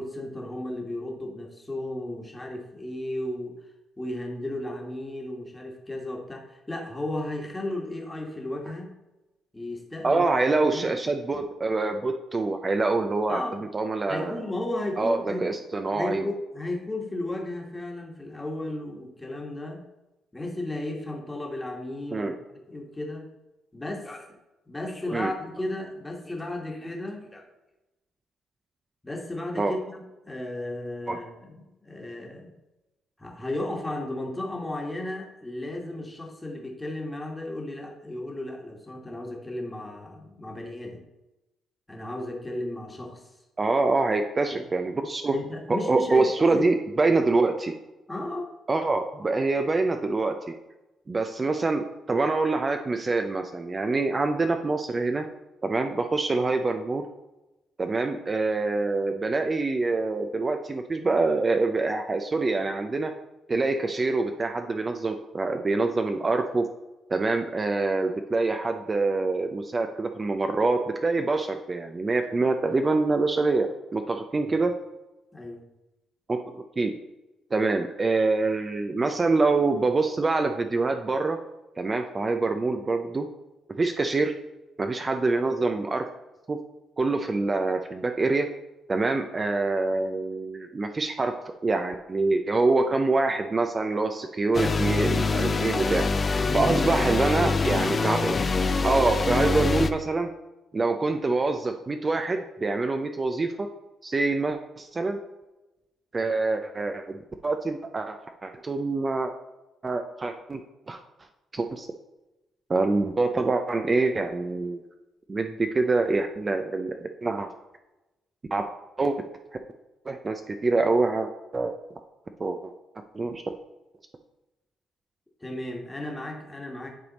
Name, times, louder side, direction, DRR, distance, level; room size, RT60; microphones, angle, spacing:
voice 1, 0.0-3.5 4.0-9.0 9.5-10.9 13.3-13.6 14.1-15.5 15.9-19.9 20.3-23.3 23.7-24.3 24.7-27.4 29.0-32.5 33.2-41.0 41.9-43.2 44.5-44.7 45.3-46.6 48.1-48.5 75.3-75.6 96.4-97.1 125.4-126.9, left 1 dB, 15° left, 1 dB, 1.4 m, -34 dB
voice 2, 10.0-13.4 13.7-14.4 15.0-16.3 22.1-22.3 25.1-25.3 29.6-29.7 31.1-31.2 43.6-45.4 45.7-47.7 48.7-50.4 51.1-55.2 55.6-57.1 57.8-63.1 63.5-66.7 67.1-74.7 76.3-76.9 77.5-81.4 81.8-83.3 83.8-84.3 84.8-86.0 86.5-86.6 87.0-88.5 88.9-91.3 91.6-96.0 96.5-98.4 98.8-100.3 100.7-103.7 104.0-105.2 106.1-108.2 108.4-109.3 109.8-110.6 110.9-111.0 111.5-111.9 112.7-114.8 115.3-117.5 118.5-118.7 119.0-119.2 120.1-121.7 122.4-122.7 123.1-123.4, right 3 dB, 30° right, 6 dB, 0.5 m, -25 dB
sound 1, 94.5-99.9, left 4 dB, 35° left, 0.5 m, -25 dB
9.9 x 3.4 x 4.0 m, 1.0 s
cardioid pair, 90°, 0 cm